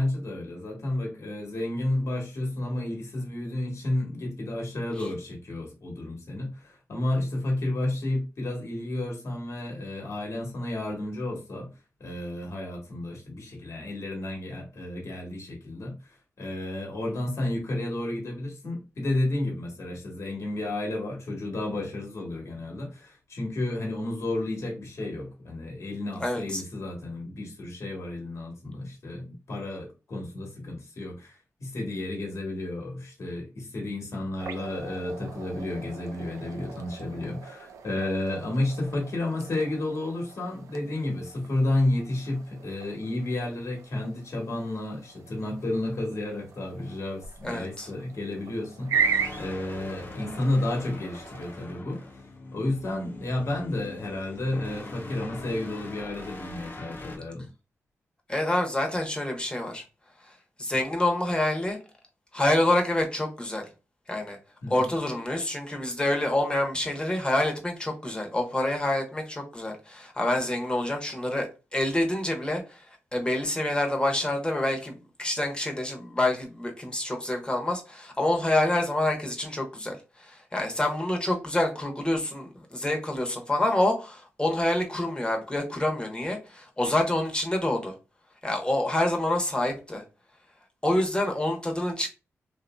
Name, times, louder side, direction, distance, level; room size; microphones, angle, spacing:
voice 1, 0.0-11.7 12.0-52.0 52.5-57.5 64.6-64.9, left 1 dB, 60° left, 1.2 m, -31 dB
voice 2, 26.2-26.6 47.4-47.9 58.3-59.8 60.6-61.8 62.3-63.6 64.1-64.4 64.7-72.8 73.1-87.9 88.4-90.0 90.8-92.1, left 1 dB, 15° left, 1.0 m, -27 dB
sound 1, 34.4-51.5, right 6 dB, 90° right, 0.4 m, -37 dB
sound 2, 48.9-57.2, left 2 dB, 40° left, 0.7 m, -42 dB
2.6 x 2.6 x 2.2 m
cardioid pair, 55°, 5 cm